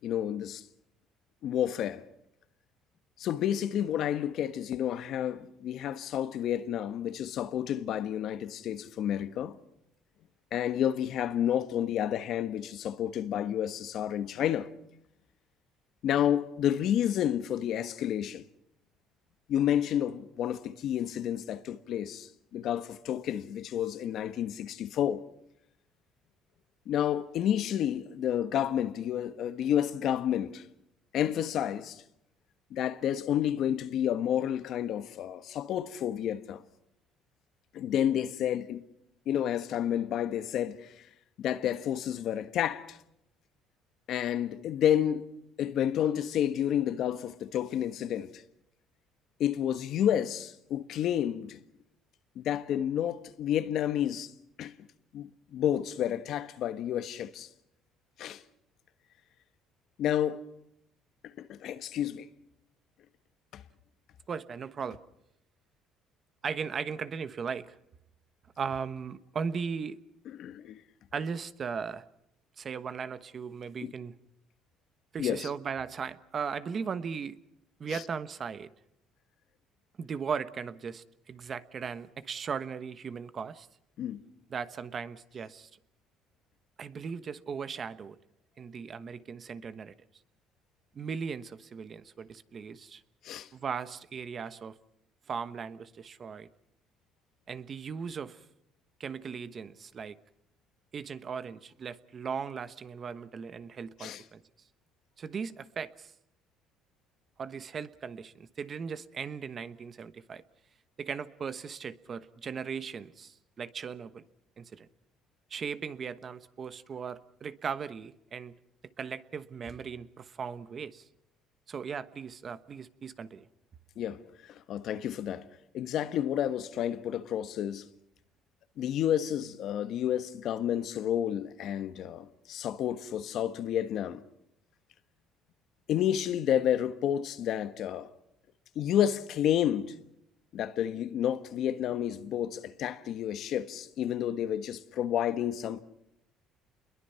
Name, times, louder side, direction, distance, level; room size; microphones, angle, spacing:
voice 1, 0.0-0.6 1.4-2.0 3.2-9.5 10.5-14.7 16.0-18.5 19.5-25.2 26.9-30.6 31.1-32.0 32.7-36.6 37.7-38.8 39.3-41.1 41.4-43.0 44.1-45.3 45.6-48.4 49.4-51.6 52.3-54.3 54.6-54.7 55.1-57.5 58.2-58.4 60.0-60.5 61.2-62.3 63.5-63.6 70.4-70.8 73.8-73.9 75.2-75.5 77.9-78.0 84.0-84.2 93.2-93.5 104.0-104.2 124.0-125.5 125.7-127.9 128.8-134.2 135.9-138.1 138.7-139.9 140.5-145.8, left 10 dB, 60° left, 1.4 m, -30 dB
voice 2, 64.3-65.0 66.4-67.8 68.6-70.0 71.1-72.0 72.6-74.1 75.1-77.4 77.8-78.7 80.0-83.7 84.5-85.7 86.8-88.2 88.6-89.9 90.9-93.0 93.5-94.8 95.3-96.5 97.5-98.5 99.0-100.2 100.9-104.4 105.2-106.1 107.4-110.4 111.0-114.2 114.6-114.9 115.5-118.5 119.0-121.0 121.7-123.5, right 6 dB, 40° right, 1.2 m, -37 dB
28.5 x 22.0 x 5.8 m
cardioid pair, 110°, 0 cm